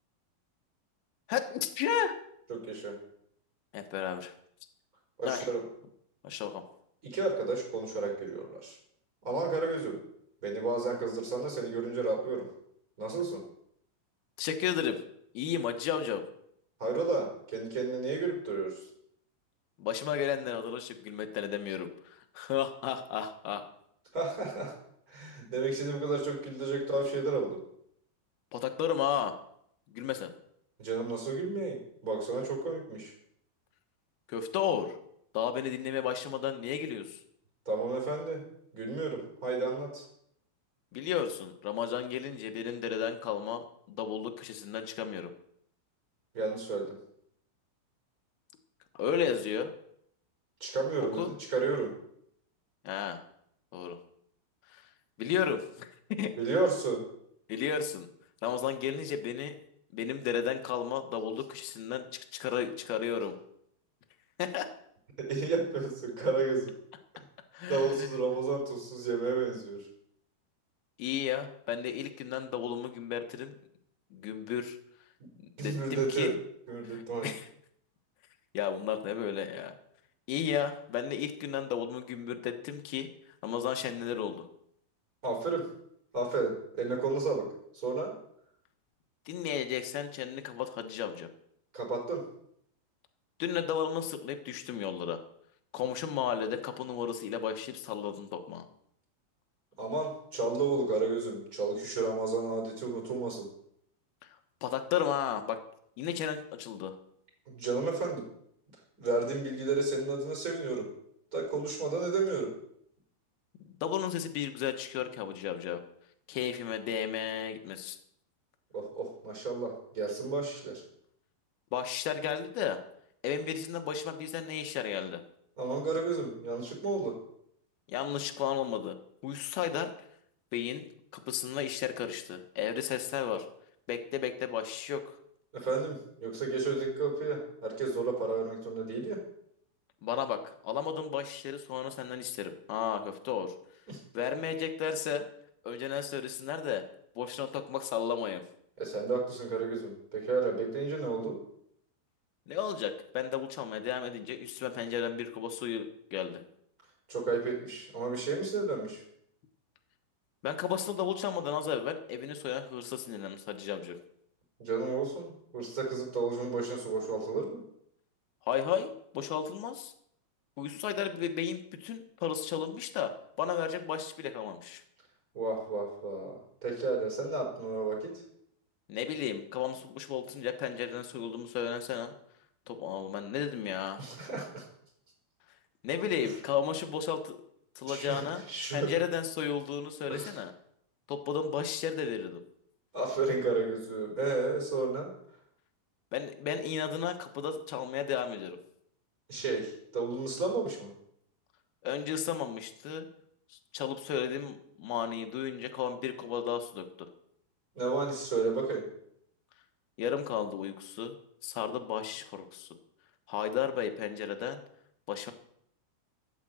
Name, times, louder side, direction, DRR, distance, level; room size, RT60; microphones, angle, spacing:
voice 1, 1.3-2.1 3.7-4.3 5.2-5.5 6.2-6.6 14.4-15.0 15.3-16.3 19.8-23.6 28.5-29.4 29.9-30.3 34.3-35.0 35.3-37.2 40.9-45.3 48.9-49.7 51.2-51.3 52.8-53.2 53.7-54.0 54.7-54.8 55.2-56.3 57.5-58.1 58.4-59.5 59.9-63.4 64.4-64.7 67.5-68.1 71.0-73.5 74.1-74.8 75.6-76.4 76.8-77.4 78.5-79.7 80.3-83.1 83.4-84.5 89.3-91.3 93.4-95.2 95.7-98.6 104.6-105.6 106.0-107.0 113.8-115.8 116.3-118.0 121.7-122.8 123.2-125.2 127.9-129.0 129.2-129.9 130.5-130.9 131.1-133.5 133.9-135.2 140.0-143.5 144.1-145.3 145.6-146.8 147.2-148.4 152.5-156.4 160.4-164.0 168.5-169.9 170.6-173.1 173.4-174.8 178.9-182.1 182.7-184.0 185.8-187.4 187.8-188.4 188.7-190.5 191.1-192.4 196.1-198.6 201.8-203.1 203.5-206.9 210.0-211.2 211.4-212.7 213.3-214.6 215.1-215.3, left 9 dB, 70° left, 6 dB, 2.6 m, -33 dB
voice 2, 2.5-2.9 5.2-5.6 7.0-8.8 9.2-9.9 10.4-12.5 13.0-13.4 16.8-18.9 24.1-24.7 25.1-27.6 30.8-31.8 32.0-33.1 37.7-38.4 38.7-40.1 46.3-46.9 50.6-51.9 56.4-57.0 65.2-66.7 67.7-69.9 75.6-76.3 76.7-77.3 85.2-85.6 86.1-87.5 87.7-88.1 91.7-92.2 99.8-103.5 107.5-108.2 109.0-110.9 111.3-112.5 118.7-120.8 125.6-127.1 135.5-139.2 143.9-144.0 148.8-151.4 157.1-159.0 164.6-167.6 175.3-178.1 184.0-184.6 186.2-186.3 187.9-188.9 190.1-190.4 192.9-195.1 199.3-200.9 207.7-208.8, right 3 dB, 20° right, 0 dB, 4.3 m, -32 dB
13.0 x 8.6 x 7.9 m, 0.69 s
omnidirectional pair, 5.6 m